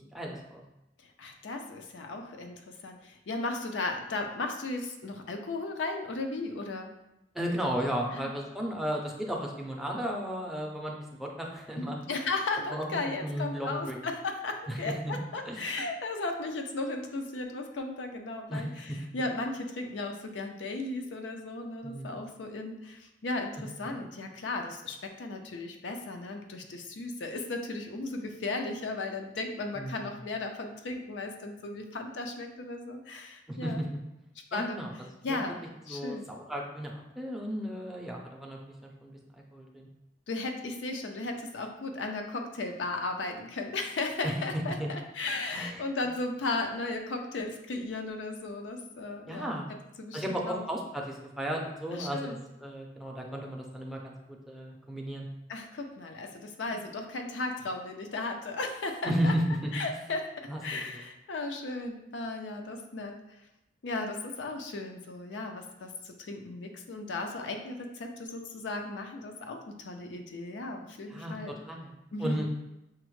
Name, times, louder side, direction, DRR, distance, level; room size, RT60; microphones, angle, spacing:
voice 1, 0.1-0.6 7.3-12.0 12.7-12.9 13.2-14.0 14.7-15.2 15.5-15.6 18.5-19.0 21.8-22.2 29.7-30.2 33.5-33.9 34.5-34.9 35.3-35.4 35.9-39.2 39.5-39.9 44.2-44.4 44.8-44.9 45.5-45.8 49.3-49.7 50.1-55.3 56.7-56.8 59.0-59.7 60.5-61.0 71.1-71.9 72.2-72.4, equal, ahead, -1 dB, 0.5 m, -34 dB
voice 2, 1.2-6.9 8.1-8.3 11.7-33.8 34.5-34.8 35.2-35.6 35.9-36.3 40.3-49.5 50.0-50.6 51.9-52.4 55.5-59.3 59.7-63.1 63.8-71.5 72.1-72.4, left 2 dB, 85° left, 4 dB, 0.5 m, -36 dB
5.7 x 2.1 x 3.1 m, 0.90 s
head